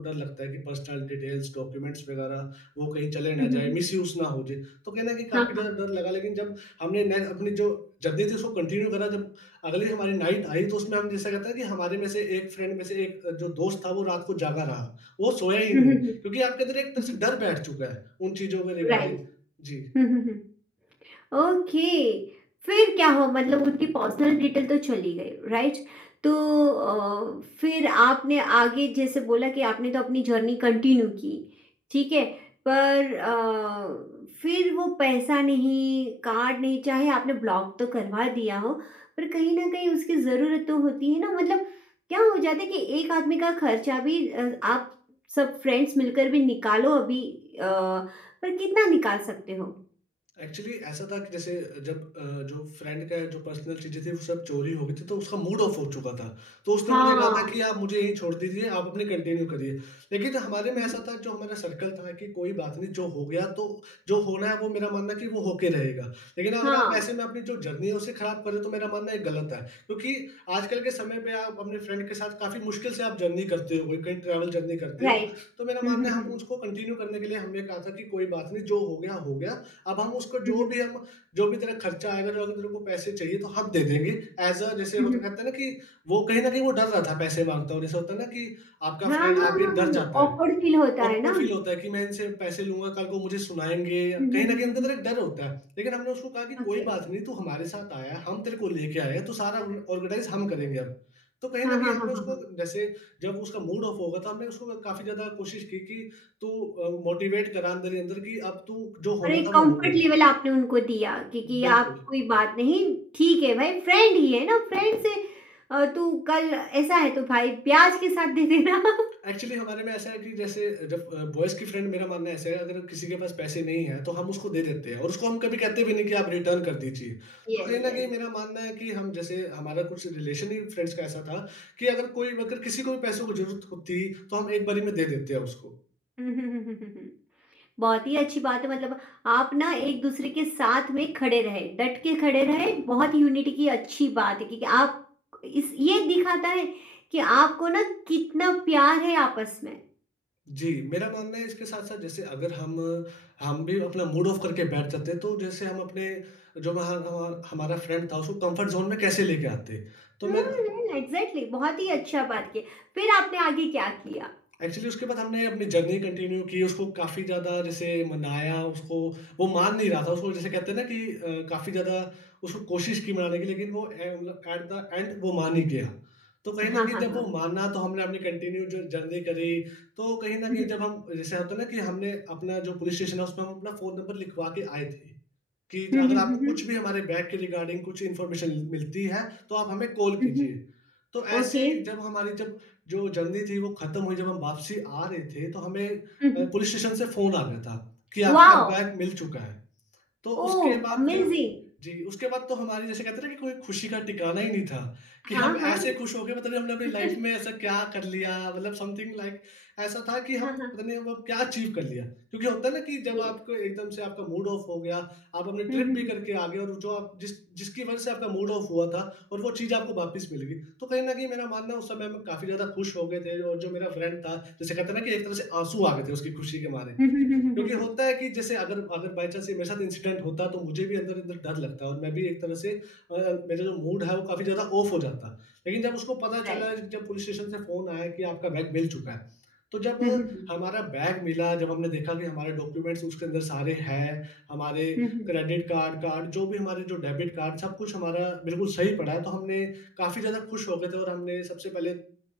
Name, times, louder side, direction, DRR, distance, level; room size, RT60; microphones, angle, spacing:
voice 1, 0.0-15.9 16.2-19.1 19.6-19.8 50.4-75.1 75.6-90.3 91.0-95.5 95.8-100.9 101.4-109.9 111.4-111.9 119.2-133.5 133.9-135.7 150.5-160.6 164.6-175.9 176.4-185.1 185.7-190.6 191.1-197.8 198.1-199.5 200.2-201.3 201.8-212.0 212.3-215.0 215.3-226.9 227.6-235.3 235.6-239.2 239.7-240.2 240.5-251.9, left 1 dB, 40° left, 1 dB, 3.5 m, -30 dB
voice 2, 3.4-3.7 5.3-5.7 15.7-16.1 17.1-17.2 18.8-19.1 19.9-20.4 21.0-22.2 22.7-31.4 31.9-41.6 42.1-44.8 45.4-49.2 49.5-49.8 56.9-57.5 60.8-61.0 66.6-67.0 75.0-75.3 75.8-76.3 80.5-80.7 85.0-85.2 89.0-91.5 94.2-94.9 96.6-96.7 101.6-102.4 109.2-115.4 115.7-118.9 127.5-128.0 136.2-137.1 137.8-144.9 145.4-149.8 160.2-164.3 176.6-177.2 180.5-180.7 185.9-186.6 190.2-190.5 191.3-191.8 196.2-196.5 198.3-198.8 200.4-201.5 205.3-205.9 207.0-207.1 210.4-210.7 213.1-213.3 215.7-216.1 227.0-227.8 236.4-236.6 240.0-240.3 245.0-245.3, equal, 5° right, 0 dB, 2.5 m, -24 dB
12.0 x 7.2 x 6.7 m, 0.40 s
head